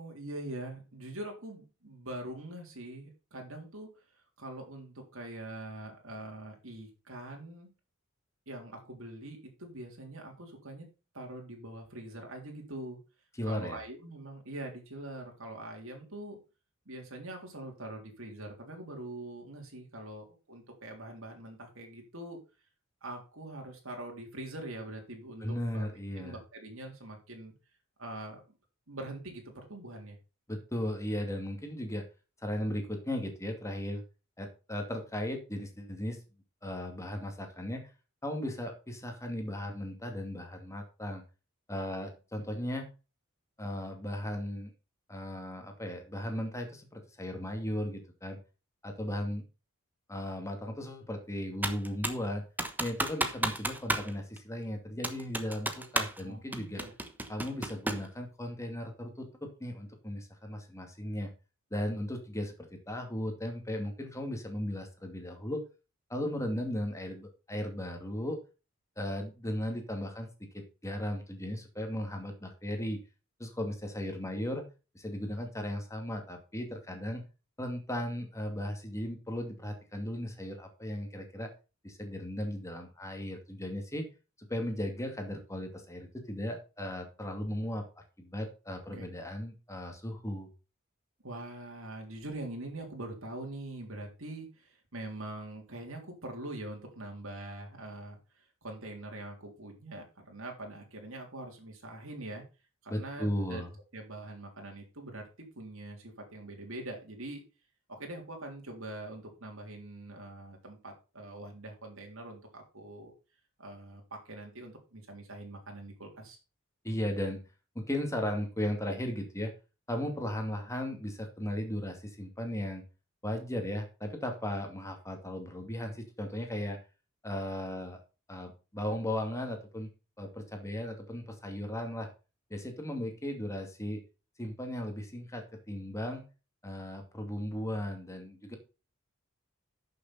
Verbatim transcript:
Oh, iya ya. Jujur aku baru ngeh sih, kadang tuh kalau untuk kayak, eee, ikan yang aku beli itu biasanya aku sukanya taruh di bawah freezer aja gitu. Chiller Kalau ya? ayam memang iya di chiller, kalau ayam tuh biasanya aku selalu taruh di freezer, tapi aku baru ngeh sih kalau untuk kayak bahan-bahan mentah kayak gitu, aku harus taruh di freezer ya berarti Bu, untuk, eee, Bener, mungkin iya. bakterinya semakin, eee, berhenti gitu pertumbuhannya? Betul, iya dan mungkin juga saran yang berikutnya gitu ya terakhir, et eee, terkait jenis-jenis, eee, bahan masakannya, kamu bisa pisahkan nih bahan mentah dan bahan matang. Eee, contohnya, eee, bahan, eee, apa ya, bahan mentah itu seperti sayur mayur gitu kan, atau bahan, eee, matang itu seperti bumbu-bumbuan, ya itu kan bisa mencegah kontaminasi silang yang terjadi di dalam kulkas dan mungkin juga Oke. kamu bisa gunakan kontainer tertutup nih untuk memisahkan masing-masingnya. Dan untuk juga seperti tahu, tempe, mungkin kamu bisa membilas terlebih dahulu, lalu merendam dengan air be air baru, eee, dengan ditambahkan sedikit garam, tujuannya supaya menghambat bakteri. Terus kalau misalnya sayur mayur, bisa digunakan cara yang sama, tapi terkadang rentan, eee, basi. Jadi perlu diperhatikan dulu nih sayur apa yang kira-kira bisa direndam di dalam air. Tujuannya sih supaya menjaga kadar kualitas air itu tidak, eee, terlalu menguap akibat, eee, Oke. perbedaan, eee, suhu. Wah, jujur yang ini nih aku baru tahu nih, berarti memang kayaknya aku perlu ya untuk nambah, eee, kontainer yang aku punya, karena pada akhirnya aku harus misahin ya, karena dari Betul. setiap bahan makanan itu berarti punya sifat yang beda-beda. Jadi, oke deh aku akan coba untuk nambahin, eee, tempat, eee, wadah kontainer untuk aku, eee, pakai nanti untuk misah-misahin makanan di kulkas. Iya, dan mungkin saranku yang terakhir gitu ya, kamu perlahan-lahan bisa kenali durasi simpan yang wajar ya, tapi tanpa menghafal terlalu berlebihan sih. Contohnya kayak, eee eee, bawang-bawangan ataupun, eee, percabaian ataupun sayuran lah. Biasanya itu memiliki durasi simpan yang lebih singkat ketimbang, eee, perbumbuan dan juga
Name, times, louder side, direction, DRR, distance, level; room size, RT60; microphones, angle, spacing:
voice 1, 0.0-3.9 4.4-7.7 8.5-10.9 11.1-13.0 13.5-16.4 16.9-22.4 23.0-25.9 26.2-27.5 28.0-28.4 28.9-30.2 56.2-56.9 88.9-89.1 91.2-102.4 102.8-103.6 103.9-107.4 107.9-113.1 113.6-116.4, right 1 dB, 65° right, 2 dB, 3.6 m, -43 dB
voice 2, 13.4-13.8 25.4-26.4 30.5-32.0 32.4-34.0 34.4-36.2 36.6-37.8 38.2-41.2 41.7-42.9 43.6-44.7 45.1-48.4 48.8-49.4 50.1-52.4 52.8-56.8 57.3-61.3 61.7-65.6 66.1-68.4 69.0-73.0 73.4-74.6 74.9-77.2 77.6-81.5 81.8-84.1 84.5-87.8 88.2-90.5 102.9-103.7 116.8-117.4 117.7-119.5 119.9-122.8 123.2-126.8 127.2-128.0 128.3-129.9 130.2-132.1 132.5-134.0 134.4-136.2 136.6-138.6, left 1 dB, 15° left, 4 dB, 2.4 m, -36 dB
Computer keyboard, 51.6-52.3 52.6-54.1 54.4-54.5 55.0-56.2 56.5-58.1, right 1 dB, 10° right, 1.2 m, -32 dB
11.5 x 6.9 x 4.2 m, 0.31 s
head